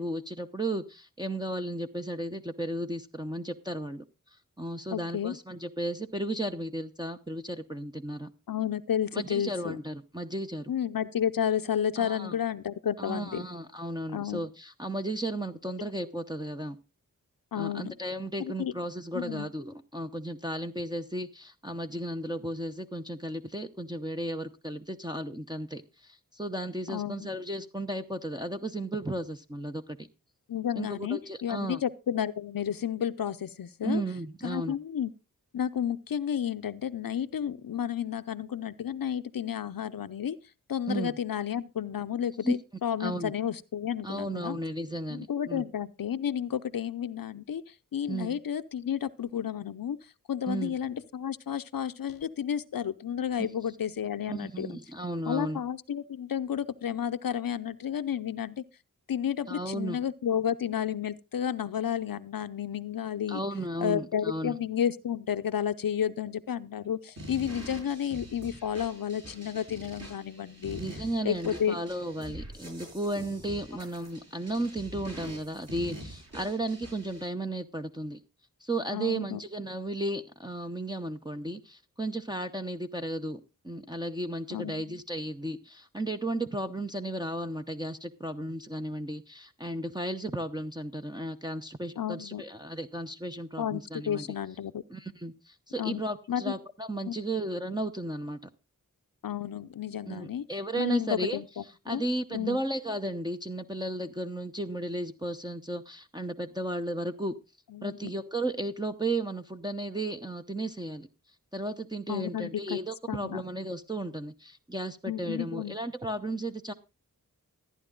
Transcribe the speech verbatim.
వచ్చేటప్పుడు ఏం గావాలని జెప్పేసి అడిగితే ఇట్లా పెరుగు తీసుకురమ్మని చెప్తారు వాళ్ళు. ఆహ్, సో, ఓకే. దానికోసం అని చెప్పేసి పెరుగు చారు మీకు తెలుసా? పెరుగు చారు ఎప్పుడైనా తిన్నారా? అవును. తెలుసు. మజ్జిగ చారు తెలుసు. అంటారు. మజ్జిగ చారు. హ్మ్. మజ్జిగ చారు, సల్ల ఆ! చారని కూడా అంటారు ఆ! కొంతమంది. ఆ! అవునవును. సో, అవును. ఆ మజ్జిగ చారు మనకు తొందరగా అయిపోతది గదా! ఆ! అవును. అంత టైమ్ టేకింగ్ కానీ ప్రాసెస్ గూడా హ్మ్. గాదు. ఆహ్, కొంచెం తాలింపేసేసి, ఆ మజ్జిగని అందులో పోసేసి కొంచెం కలిపితే, కొంచెం వేడయ్యే వరకు కలిపితే చాలు ఇంకంతే. సో, దాన్ని తీసేసుకొని అవును. సర్వ్ చేసుకుంటే అయిపోతది. అదొక సింపుల్ ప్రాసెస్ మళ్ళీ అదొకటి. నిజంగానే. ఇంకొకటొచ్చి ఆ! ఇవన్నీ చెప్తున్నారు కదా మీరు సింపుల్ ప్రాసెసెస్. హ్మ్. హ్మ్. అవును. కానీ నాకు ముఖ్యంగా ఏంటంటే నైట్ మనం ఇందాక అనుకున్నట్టుగా నైట్ తినే ఆహారం అనేది తొందరగా హ్మ్. తినాలి అనుకుంటాము. లేకపోతే ప్రాబ్లమ్స్ అవును. అనేవి వస్తాయి అనుకున్నాం అవును. కదా! అవును. నిజంగానే. హ్మ్. ఇంకొకటేంటంటే నేను ఇంకొకటి ఏం విన్నా అంటే ఈ హ్మ్. నైట్ తినేటప్పుడు కూడా మనము కొంతమంది హ్మ్. ఎలా అంటే ఫాస్ట్, ఫాస్ట్, ఫాస్ట్, ఫాస్ట్‌గా తినేస్తారు. తొందరగా అయిపోగొట్టేసేయాలి హుహు. అన్నట్టుగా. అవును. అలా అవును. ఫాస్ట్‌గా తినటం కూడా ఒక ప్రమాదకరమే అన్నట్టుగా నేను విన్నా. అంటే తినేటప్పుడు అవును. చిన్నగా స్లోగా తినాలి. మెత్తగా నవలాలి అన్నాన్ని, మింగాలి. అవును. ఆహ్, అవును. డైరెక్ట్‌గా అవును. మింగేస్తూ ఉంటారు కదా! అలా చేయొద్దు అని చెప్పి అంటారు. ఇవి నిజంగానే ఇ ఇవి ఫాలో అవ్వాలా? చిన్నగా తినడం గానివ్వండి, నిజంగానే అండి. లేకపోతే ఫాలో అవ్వాలి. ఎందుకు అంటే మనం అన్నం తింటూ ఉంటాం గదా! అది అరగడానికి కొంచెం టైం అనేది పడుతుంది. సో, అదే అవును. మంచిగా నమిలి ఆహ్, మింగామనుకోండి కొంచెం ఫ్యాట్ అనేది పెరగదు. హ్మ్. అలాగే మంచిగా అవును. డైజెస్ట్ అయ్యిద్ది. అంటే ఎటువంటి ప్రాబ్లమ్స్ అనేవి రావన్నమాట. గ్యాస్ట్రిక్ ప్రాబ్లమ్స్ గానివ్వండి, అండ్ ఫైల్స్ ప్రాబ్లమ్స్ అంటారు. ఆహ్, కాన్‌స్టిపేషన్ అవును. కాన్‌స్టిపే అదే కాన్‌స్టిపేషన్ ప్రాబ్లమ్స్ కానివ్వండి. కాన్‌స్టిపేషన్ అంటారు. హ్మ్. సో, ఈ అవును. ప్రాబ్లమ్స్ మరి రాకుండా హ్మ్. మంచిగా రన్ అవుతుందన్నమాట. అవును. హ్మ్. నిజంగానే. ఎవరైనా మళ్ళీ సరే ఇంకొకటేంటంటే అది హ్మ్. పెద్దవాళ్ళే కాదండి. చిన్న పిల్లల దగ్గర నుంచి మిడిల్ ఏజ్ పర్సన్స్ అండ్ పెద్దవాళ్ళ వరకు ప్రతి అవును. ఒక్కరు ఎనిమిది లోపే మన ఫుడ్ అనేది ఆహ్, తినేసేయాలి. తర్వాత తింటే అవునండి. ఏంటంటే ఏదో ఒక ఖచ్చితంగా. ప్రాబ్లమ్ అనేది వస్తూ ఉంటుంది. గ్యాస్ హ్మ్. పెట్టేయడము నిజం. ఇలాంటి ప్రాబ్లమ్స్ అయితే చా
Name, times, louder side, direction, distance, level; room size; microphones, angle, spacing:
voice 1, 0.0-4.0 4.3-8.3 9.1-10.7 12.0-12.4 13.0-16.8 17.5-30.1 30.8-31.8 33.8-34.8 40.9-41.1 42.4-42.5 43.0-43.3 44.0-45.6 48.1-48.4 50.5-50.7 54.3-55.6 59.5-60.0 63.3-64.6 70.8-78.2 78.6-83.4 83.6-94.2 94.9-98.5 100.1-101.4 101.9-107.3 107.8-111.1 111.5-116.7, right 1 dB, 10° right, 0.8 m, -34 dB
voice 2, 4.9-5.3 8.5-9.8 10.7-13.4 14.1-14.4 17.5-17.9 18.4-18.7 19.1-19.5 26.9-27.2 30.5-34.0 34.4-35.1 35.5-40.4 40.7-44.6 45.1-50.0 50.3-54.7 55.3-58.6 59.1-63.4 63.8-70.8 71.2-71.8 78.9-79.4 84.5-85.0 92.0-92.4 93.6-94.8 95.8-96.0 96.3-96.5 97.1-97.2 99.2-100.4 100.7-102.1 102.3-102.6 107.7-108.0 112.1-112.8 113.1-113.4 115.1-115.8, left 9 dB, 75° left, 0.7 m, -31 dB
sound 1, 67.2-77.3, right 1 dB, 45° right, 7.5 m, -45 dB
14.0 x 9.9 x 3.8 m
cardioid pair, 55°, 35 cm